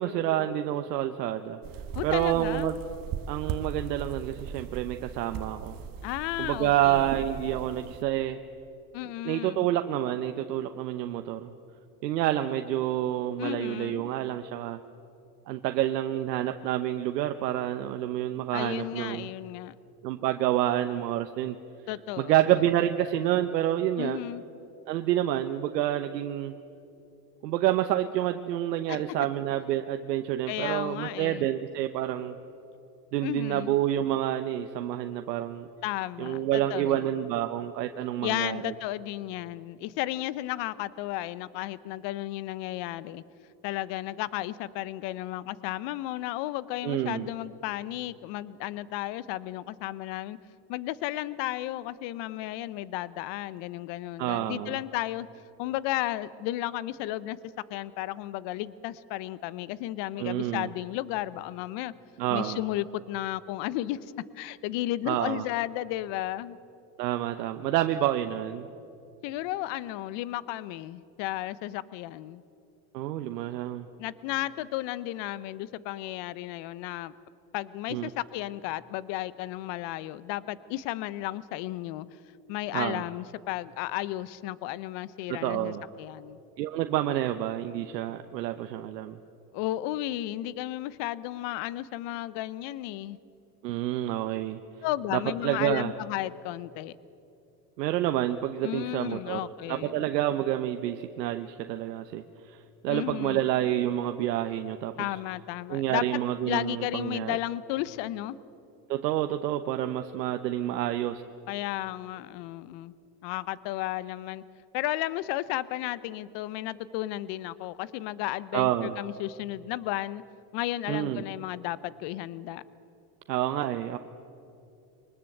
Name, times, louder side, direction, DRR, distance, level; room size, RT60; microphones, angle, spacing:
voice 1, 0.0-1.6 2.0-2.7 3.3-5.8 6.4-8.4 9.2-11.5 12.0-14.8 15.5-19.3 20.0-21.6 22.2-24.2 24.9-26.6 27.4-32.4 33.1-35.7 36.2-38.7 46.8-47.3 54.2-54.8 60.2-60.7 62.2-62.6 65.1-65.4 67.0-68.7 72.9-73.9 77.9-78.1 82.7-83.0 85.3-85.8 86.6-89.2 93.6-94.6 95.1-95.9 97.8-99.4 99.7-105.1 105.7-107.4 108.9-111.2 118.5-119.0 120.9-121.2 123.3-124.0, right 13 dB, 85° right, 8 dB, 1.0 m, -28 dB
sound 1, 1.6-8.0, right 7 dB, 45° right, 1.6 m, -39 dB
voice 2, 1.9-2.7 6.0-7.1 8.9-9.7 13.4-14.0 18.5-19.8 21.9-22.4 24.0-24.4 28.9-29.0 30.5-31.5 33.2-33.7 35.8-37.1 38.2-43.2 43.6-50.4 50.7-55.3 55.6-61.9 62.3-66.6 69.2-72.4 74.0-77.1 77.5-82.1 82.5-86.4 89.5-93.2 94.8-97.0 98.6-100.0 102.9-103.5 105.0-106.2 106.4-108.4 111.5-112.9 113.2-114.4 114.7-120.2 120.5-122.6, left 15 dB, 60° left, 18 dB, 1.0 m, -33 dB
23.5 x 20.0 x 7.9 m, 2.7 s
hypercardioid pair, 90°, 48 cm